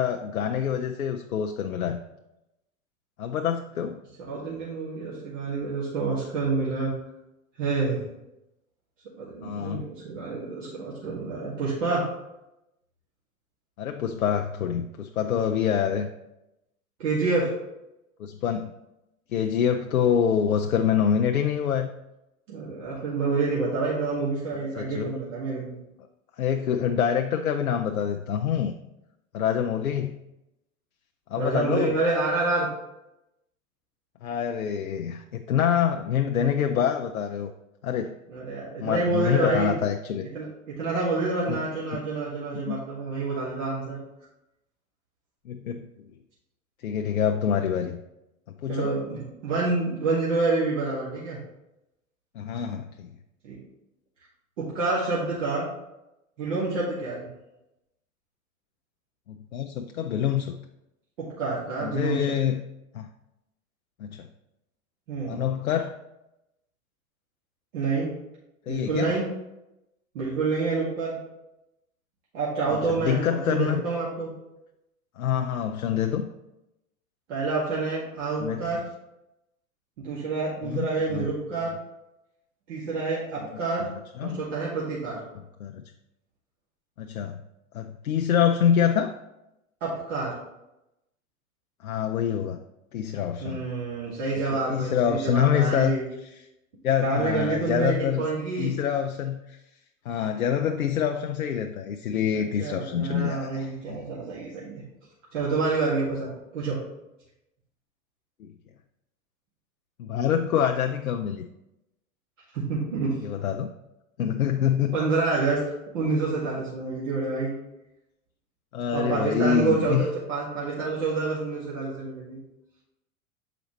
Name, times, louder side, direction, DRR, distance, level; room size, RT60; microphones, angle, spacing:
voice 1, 0.0-2.0 3.2-4.0 9.4-9.9 13.8-16.1 18.2-18.7 19.3-21.9 24.7-25.1 26.4-28.7 29.3-30.2 31.3-32.0 34.2-37.5 37.8-38.1 38.8-40.3 41.5-41.6 41.9-42.0 42.5-42.8 45.5-45.9 46.8-48.0 48.6-48.9 52.4-53.1 59.3-60.5 61.8-62.6 62.9-63.1 64.0-64.2 65.3-66.0 68.7-69.1 72.7-73.8 75.2-76.3 78.4-78.8 80.6-81.3 83.4-84.4 85.6-85.8 87.0-87.4 87.7-89.2 91.8-92.6 92.9-93.6 94.7-96.0 96.8-98.3 98.6-99.6 100.1-104.0 108.4-108.5 110.0-111.5 113.2-113.7 114.2-115.0 118.7-120.1, left 8 dB, 80° left, 4 dB, 0.5 m, -26 dB
voice 2, 4.3-6.9 7.6-8.0 9.2-12.0 17.0-17.5 22.5-25.8 31.4-32.7 38.3-39.7 40.3-44.0 48.7-51.4 53.4-53.6 54.6-55.7 56.4-57.3 61.4-62.3 65.1-65.5 67.7-68.1 68.7-69.2 70.1-71.2 72.3-74.3 77.3-78.8 80.0-81.7 82.7-83.9 84.2-85.2 89.8-90.3 93.4-96.0 97.0-98.7 102.3-104.8 105.3-106.8 112.7-113.2 114.9-117.5 118.9-122.4, right 3 dB, 60° right, -7 dB, 2.0 m, -28 dB
6.7 x 5.0 x 3.1 m, 0.90 s
figure-of-eight pair, 90°, 42 cm